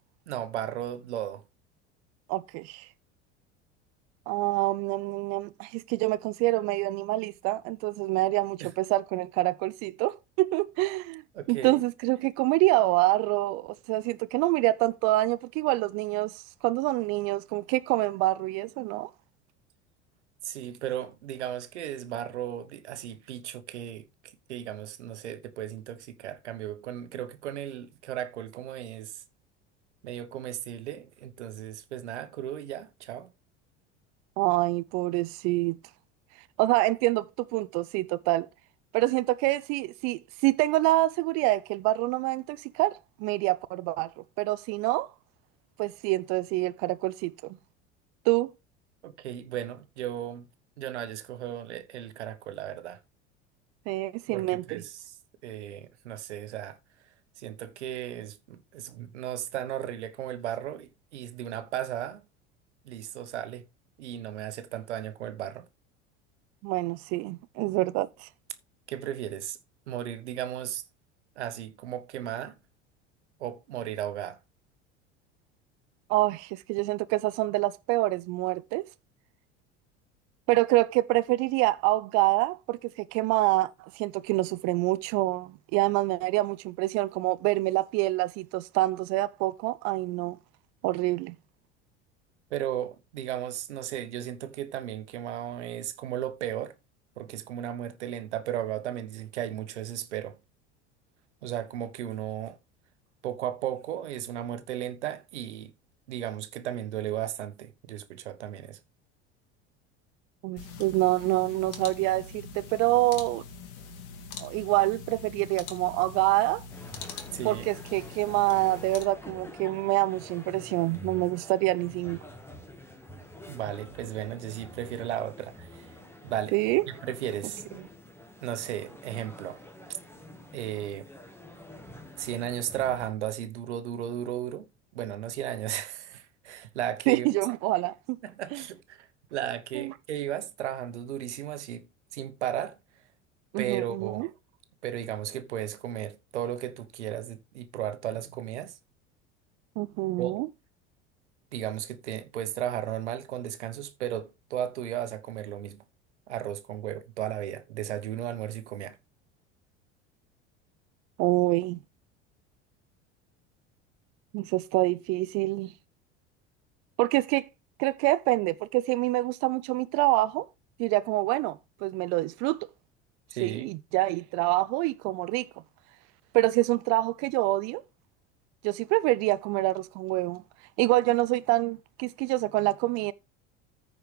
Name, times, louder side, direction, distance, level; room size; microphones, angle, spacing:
voice 1, 0.3-1.4 8.6-8.7 11.3-11.8 20.4-24.0 24.5-29.2 30.0-33.3 49.0-50.5 50.8-53.0 54.3-55.1 55.4-56.8 57.4-62.2 62.8-63.6 64.0-65.7 68.9-69.6 69.9-70.8 71.4-72.5 73.4-74.4 92.5-96.7 97.2-100.4 101.4-102.6 103.2-105.7 106.1-108.8 117.3-117.7 123.5-125.9 126.2-126.6 126.9-127.6 128.4-129.6 130.5-131.1 132.2-134.6 134.9-137.3 138.2-141.9 142.1-142.7 143.6-144.3 144.8-148.8 150.2-150.4 151.5-155.8 156.3-159.0 173.3-173.7, right 11 dB, 80° right, 1.0 m, -35 dB
voice 2, 2.3-2.9 4.3-11.2 11.5-19.1 34.4-35.8 36.6-38.5 38.9-45.1 45.8-47.6 48.3-48.5 53.9-54.8 66.6-68.3 76.1-78.8 80.5-90.4 90.8-91.3 110.4-113.4 114.4-116.6 117.4-122.2 126.5-126.8 137.1-138.2 138.5-138.6 139.7-139.9 143.5-144.3 149.8-150.5 161.2-161.8 164.3-165.7 167.0-167.4 167.8-170.5 170.8-172.7 173.4-175.5 176.3-177.8 178.6-180.4 180.8-183.1, right 19 dB, 50° right, 0.4 m, -26 dB
sound 1, 110.6-119.0, left 5 dB, 65° left, 2.3 m, -43 dB
sound 2, 116.7-133.1, left 1 dB, 5° left, 1.7 m, -48 dB
14.5 x 4.8 x 3.3 m
hypercardioid pair, 80°, 34 cm